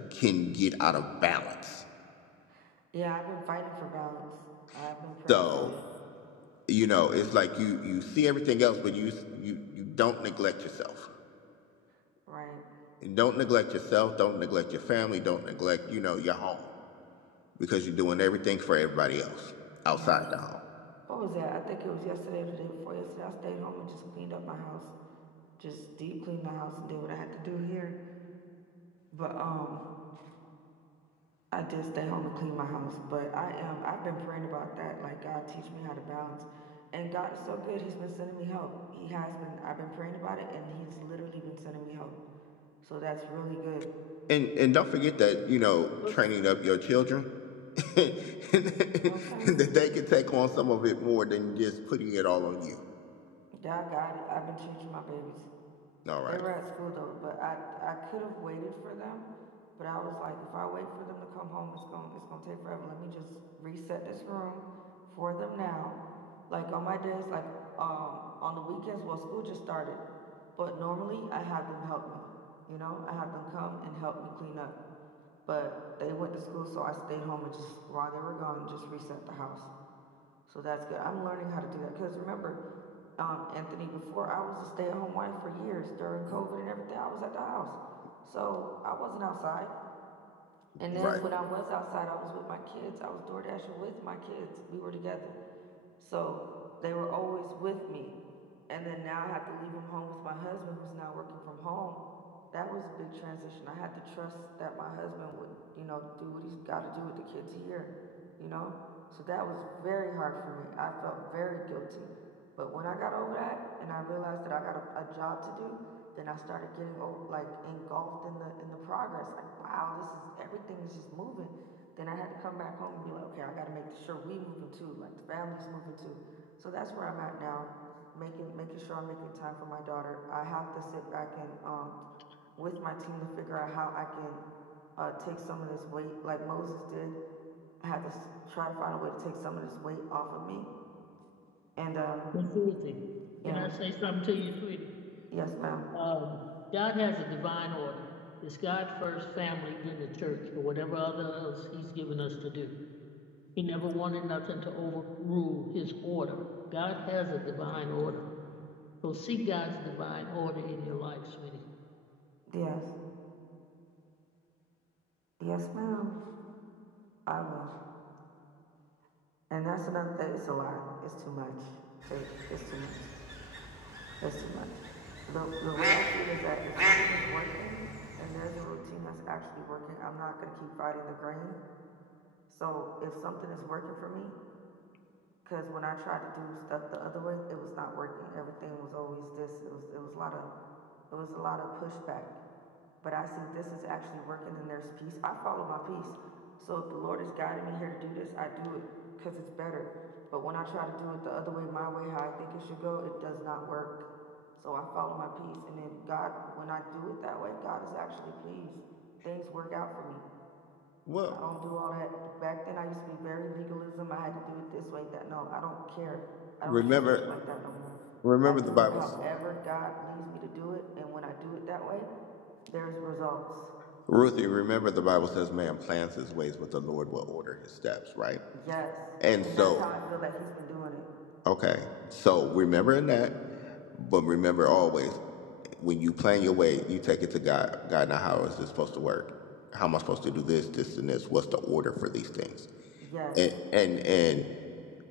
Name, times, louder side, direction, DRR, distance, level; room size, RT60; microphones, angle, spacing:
voice 1, 0.1-1.8 4.7-4.8 5.3-5.7 6.7-11.1 13.0-16.7 17.6-19.5 19.8-20.5 44.3-47.3 47.8-52.8 56.1-56.3 91.0-91.2 211.1-211.3 216.7-217.2 218.2-219.0 224.1-228.4 229.2-229.8 231.4-233.3 233.7-235.2 235.8-239.2 239.7-242.5 243.3-244.4, left 12 dB, 90° left, 12 dB, 0.5 m, -28 dB
voice 2, 2.5-4.3 4.7-5.8 12.3-12.6 19.9-20.3 21.1-24.9 25.6-27.9 29.1-29.8 31.5-42.1 42.8-43.9 49.0-49.5 53.5-55.4 56.3-59.2 59.8-63.3 63.6-64.6 65.1-66.0 66.5-67.5 67.8-70.0 70.6-72.3 72.7-74.7 75.5-79.7 80.5-82.6 83.2-87.7 88.3-89.7 90.8-95.3 96.0-96.4 96.8-98.1 98.7-102.0 102.5-107.9 108.4-108.7 109.1-112.1 112.6-115.8 116.2-121.5 122.0-126.2 126.6-127.7 128.1-131.9 132.6-134.4 135.0-137.2 137.8-140.7 141.8-142.3 143.4-143.7 145.3-145.9 162.5-162.9 165.4-166.2 167.3-167.8 169.5-171.8 172.1-173.1 174.2-174.7 175.3-177.9 178.2-181.6 182.6-184.3 185.5-190.5 191.1-192.3 193.0-196.3 196.6-198.9 199.2-199.9 200.3-203.9 204.6-208.7 209.2-210.2 211.3-212.1 212.4-216.2 216.6-218.0 218.4-222.1 222.7-223.7 228.5-229.0 229.4-231.1 243.0-243.4, right 6 dB, 70° right, 6 dB, 1.1 m, -38 dB
voice 3, 142.3-143.0 143.5-144.9 145.9-146.4 146.7-148.1 148.4-152.7 153.6-156.4 156.7-158.2 159.0-161.6, left 4 dB, 35° left, 6 dB, 0.9 m, -35 dB
sound 1, 172.0-178.6, right 1 dB, 15° right, 1.9 m, -34 dB
14.0 x 6.0 x 9.0 m, 2.9 s
cardioid pair, 155°, 17 cm